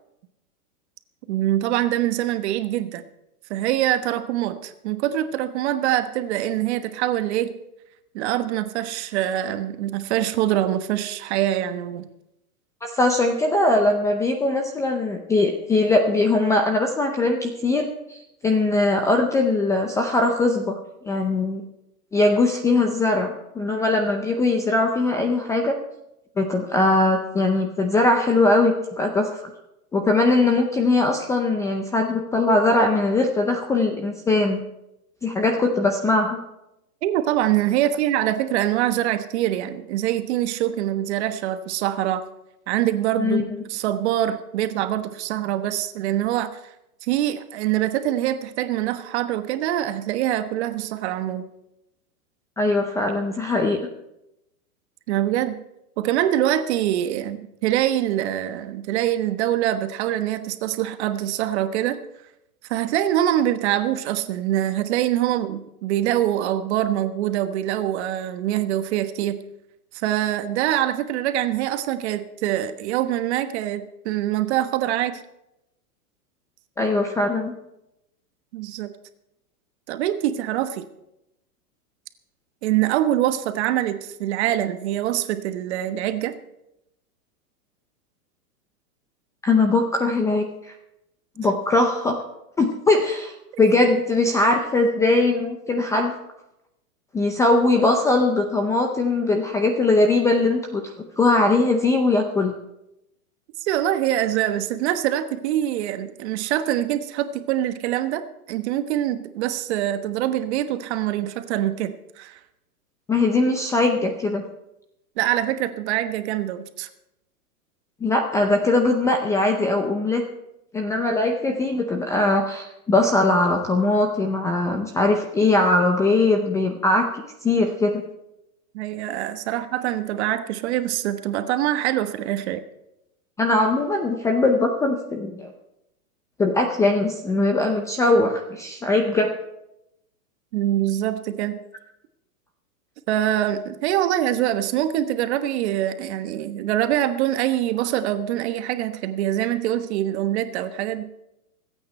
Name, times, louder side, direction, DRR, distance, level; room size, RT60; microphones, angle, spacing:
voice 1, 1.3-3.0 3.5-7.6 8.1-12.1 37.0-42.2 42.7-46.6 47.0-51.4 55.1-55.6 56.0-62.0 62.7-69.4 69.9-75.2 78.5-78.9 79.9-80.8 82.6-86.4 103.6-112.4 115.2-116.9 128.7-132.6 140.5-141.6 143.1-151.0, right 12 dB, 45° right, 9 dB, 1.3 m, -24 dB
voice 2, 12.8-20.8 21.1-21.6 22.1-25.8 26.4-29.4 29.9-34.6 35.2-36.4 43.2-43.4 52.6-53.8 76.8-77.5 89.4-90.5 91.4-92.2 92.6-93.3 93.6-96.1 97.1-100.8 101.2-102.5 113.1-114.4 118.0-120.2 120.7-128.0 133.4-135.5 136.4-139.3, left 2 dB, 5° left, 4 dB, 0.5 m, -21 dB
25.5 x 8.8 x 4.4 m, 0.86 s
hypercardioid pair, 140°, 46 cm